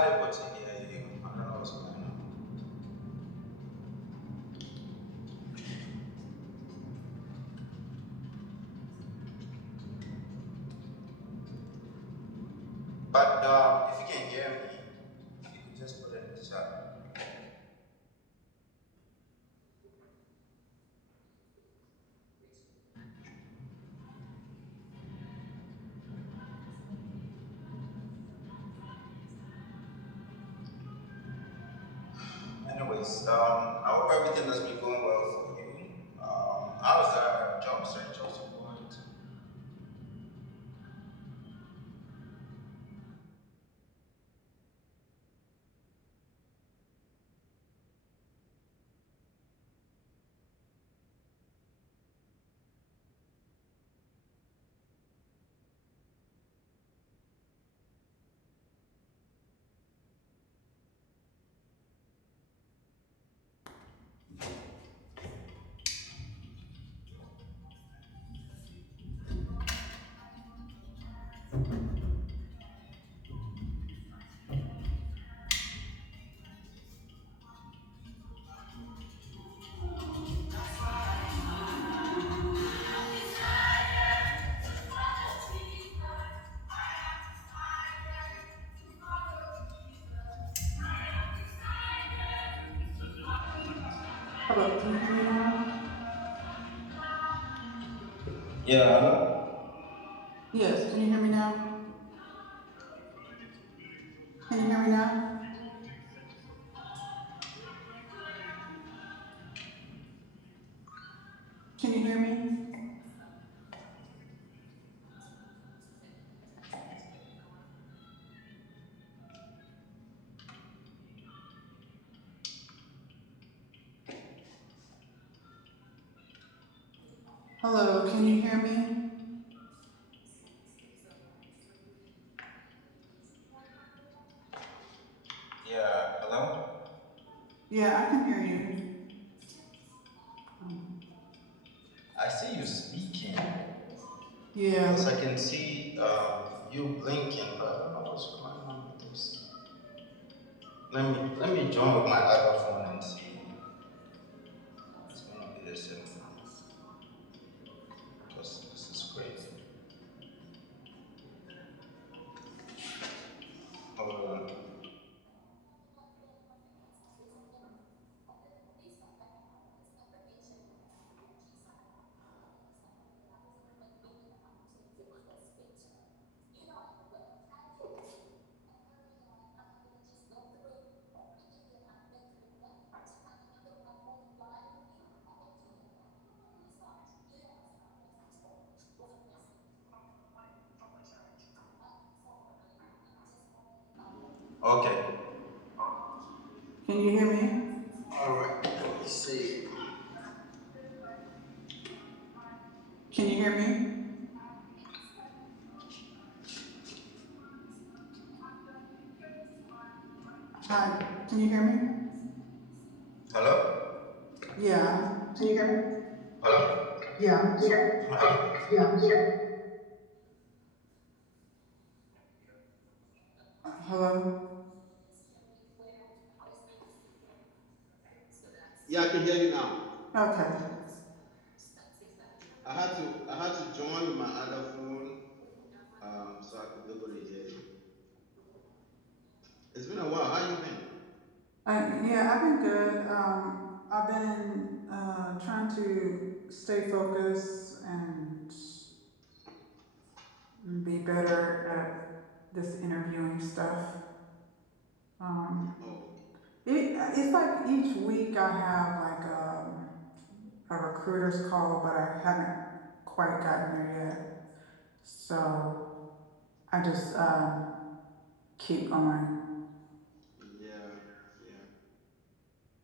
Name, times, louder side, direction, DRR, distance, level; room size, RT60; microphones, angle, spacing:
voice 1, 0.0-17.5 23.0-43.2 64.3-64.5 65.2-65.6 66.1-66.7 67.1-67.5 68.1-76.8 77.4-77.7 78.0-86.4 86.7-88.5 88.8-100.5 101.6-101.7 102.0-104.9 105.5-110.6 110.9-111.8 112.9-114.3 114.6-114.7 115.1-116.0 116.3-119.8 120.5-121.6 122.2-122.4 122.9-123.0 124.1-124.6 125.4-125.6 127.5-127.6 129.6-129.7 133.6-133.9 134.5-135.0 135.2-135.3 135.6-136.5 139.9-140.0 142.0-144.5 144.9-164.9 193.9-196.9 197.4-203.2 204.2-210.8 212.2-214.6 215.4-219.3, left 1 dB, 80° left, 1 dB, 0.7 m, -35 dB
voice 2, 94.5-95.5 100.5-101.6 104.5-105.2 111.8-112.5 127.0-128.9 131.0-131.2 133.5-133.6 137.3-137.4 137.7-138.8 140.2-141.0 144.5-145.0 153.3-153.5 154.9-155.3 156.2-156.9 158.2-158.3 163.7-163.8 167.2-167.8 169.2-169.3 170.3-170.4 176.5-176.8 177.1-177.2 177.6-177.9 179.3-179.4 180.3-180.8 182.1-182.2 182.6-183.3 183.7-184.7 186.8-186.9 187.3-187.5 189.9-190.0 190.4-190.5 190.8-191.3 191.6-191.9 192.3-192.5 193.5-193.7 194.0-194.1 195.8-196.0 196.9-197.6 203.1-203.8 210.6-211.0 211.3-211.9 214.6-215.1 223.6-224.3 225.8-225.9 226.4-226.9 227.2-227.3 228.1-228.2 228.5-228.7 230.1-230.6 231.8-232.6 235.6-235.8 241.7-243.6 243.9-246.2 246.5-248.8 250.6-251.9 252.5-253.9 255.2-255.7 256.7-259.9 260.3-262.5 263.1-264.2 265.0-265.8 266.7-267.6 268.6-269.3 271.1-271.2, right 2 dB, 85° right, -1 dB, 0.4 m, -30 dB
voice 3, 228.9-229.7 232.4-235.1 236.0-237.6 239.7-240.8 248.9-249.0 249.4-249.5 250.1-250.5 251.3-251.4 255.8-256.1 270.4-271.0 271.4-271.7, equal, 15° right, -2 dB, 0.4 m, -35 dB
5.4 x 2.2 x 4.0 m, 1.5 s
head